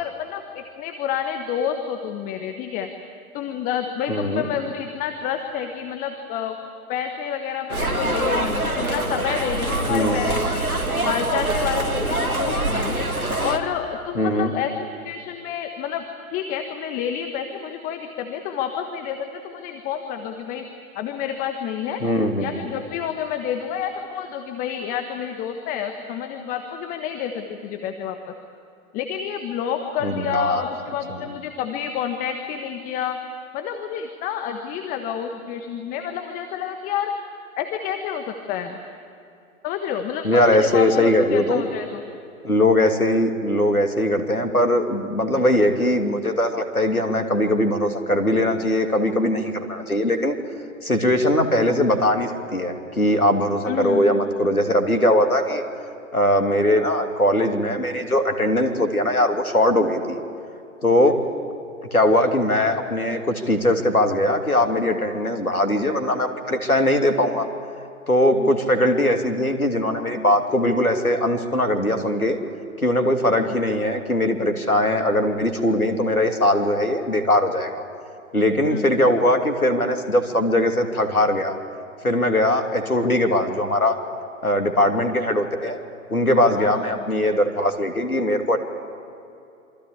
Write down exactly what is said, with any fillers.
पर मतलब इतने पुराने दोस्त हो तुम मेरे, ठीक है। तुम द- भाई तुम पे हम्म। मैं मुझे इतना ट्रस्ट है कि मतलब अ, पैसे वगैरह मैं तुम्हें दे रही हूँ, इतना समय दे रही हूँ, तुम्हारे पेरेंट्स के हालचाल के बारे में तुमसे पूछ रही हूँ। और तुम मतलब हम्म। ऐसी सिचुएशन में मतलब ठीक है तुमने ले लिए पैसे, मुझे कोई दिक्कत नहीं है, तुम वापस नहीं दे सकते तो मुझे इन्फॉर्म कर दो कि भाई अभी मेरे पास नहीं है, हम्म। या फिर जब भी होंगे मैं दे दूंगा, या फिर बोल दो कि भाई यार तू मेरी दोस्त है और तू समझ इस बात को कि मैं नहीं दे सकती तुझे पैसे वापस। लेकिन ये ब्लॉक कर हम्म। दिया और उसके बाद अच्छा। उसने मुझे कभी कांटेक्ट ही नहीं किया। मतलब मुझे इतना अजीब लगा वो सिचुएशंस में, मतलब मुझे ऐसा लगा कि यार ऐसे कैसे हो सकता है। समझ रहे हो, मतलब यार सोच के ऐसे दिखाओ सही अगर कह कुछ रही हो ऐसा हो तुम। जाए तो। लोग ऐसे ही लोग ऐसे ही करते हैं, पर मतलब वही है कि मुझे तो ऐसा लगता है कि हमें कभी कभी भरोसा कर भी लेना चाहिए, कभी कभी नहीं करना चाहिए। लेकिन सिचुएशन ना पहले से बता नहीं सकती है कि आप भरोसा करो हम्म। या मत करो। जैसे अभी क्या हुआ था कि अ, मेरे ना कॉलेज में मेरी जो अटेंडेंस होती है ना यार, वो शॉर्ट हो गई थी। तो क्या हुआ कि मैं अपने कुछ टीचर्स के पास गया कि आप मेरी अटेंडेंस बढ़ा दीजिए वरना मैं अपनी परीक्षाएं नहीं दे पाऊंगा। तो कुछ फैकल्टी ऐसी थी कि जिन्होंने मेरी बात को बिल्कुल ऐसे अनसुना कर दिया सुन के, कि उन्हें कोई फर्क ही नहीं है कि मेरी परीक्षाएं अगर मेरी छूट गई तो मेरा ये साल जो है ये बेकार हो जाएगा। लेकिन फिर क्या हम्म। हुआ कि फिर मैंने जब सब जगह से थक हार गया, फिर मैं गया एचओडी के पास, जो हमारा डिपार्टमेंट के हेड होते हैं, उनके पास गया मैं अपनी ये दरख्वास्त लेके कि मेरे को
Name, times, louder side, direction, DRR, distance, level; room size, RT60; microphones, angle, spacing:
voice 1, 0.0-2.9 3.3-6.6 6.9-10.7 11.0-13.0 13.4-14.7 15.0-20.7 20.9-22.0 22.4-28.2 28.9-33.2 33.5-37.1 37.6-38.8 39.6-42.0 53.6-54.2 68.3-68.6 73.3-73.6 78.7-78.9 86.6-87.0, left 8 dB, 20° left, 6 dB, 1.3 m, -29 dB
voice 2, 4.1-4.5 9.9-10.3 14.1-14.5 22.0-22.7 30.0-30.6 31.1-31.2 40.2-41.7 42.4-50.3 50.8-55.6 56.1-60.2 60.8-61.2 61.9-67.5 68.1-72.4 72.8-77.8 78.3-81.6 82.0-84.0 84.4-85.8 86.1-88.6, left 1 dB, 90° left, 6 dB, 2.9 m, -20 dB
Park Ambiance, 7.7-13.6, right 1 dB, 85° right, 2.4 m, -24 dB
27.0 x 24.5 x 8.4 m, 2.6 s
figure-of-eight pair, 120°, 42 cm